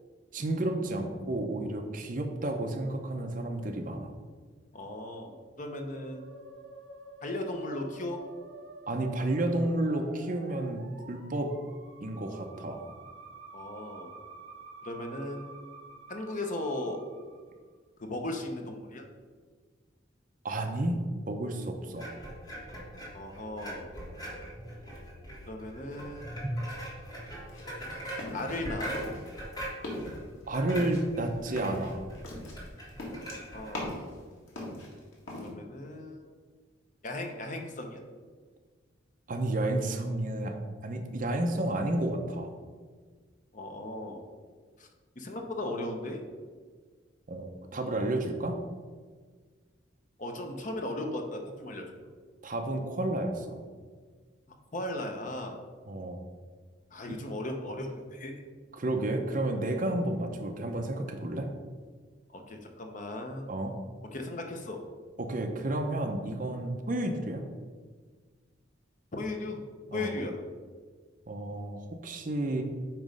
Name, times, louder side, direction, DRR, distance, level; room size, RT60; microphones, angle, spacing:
voice 1, 0.3-4.1 8.9-11.5 12.0-12.8 20.4-21.0 21.3-22.1 30.5-32.0 39.3-40.6 40.8-42.5 47.3-48.6 52.4-53.6 55.9-56.2 57.1-57.2 58.8-61.5 63.5-63.7 65.2-67.4 69.9-70.1 71.3-72.6, right 1 dB, 45° right, 4 dB, 0.7 m, -31 dB
voice 2, 4.7-6.2 7.2-8.2 13.5-14.1 14.8-15.5 16.1-17.0 18.0-19.0 23.1-24.0 25.5-26.3 28.3-29.0 33.3-33.9 35.4-36.3 37.0-38.0 43.5-44.2 44.8-44.9 45.2-46.2 47.7-48.2 50.2-51.9 54.7-55.6 56.9-58.4 62.3-63.5 64.1-64.8 69.1-69.6 69.9-70.4, left 1 dB, 40° left, 3 dB, 0.8 m, -37 dB
Musical instrument, 5.9-17.6, right 3 dB, 70° right, 1.0 m, -49 dB
sound 1, 21.9-33.9, equal, 20° left, 1.8 m, -41 dB
sound 2, 27.5-28.6 28.9-29.5 29.7-30.2 30.7-34.1 34.5-35.5, left 1 dB, 90° left, 1.9 m, -39 dB
9.0 x 3.1 x 5.2 m, 1.5 s
head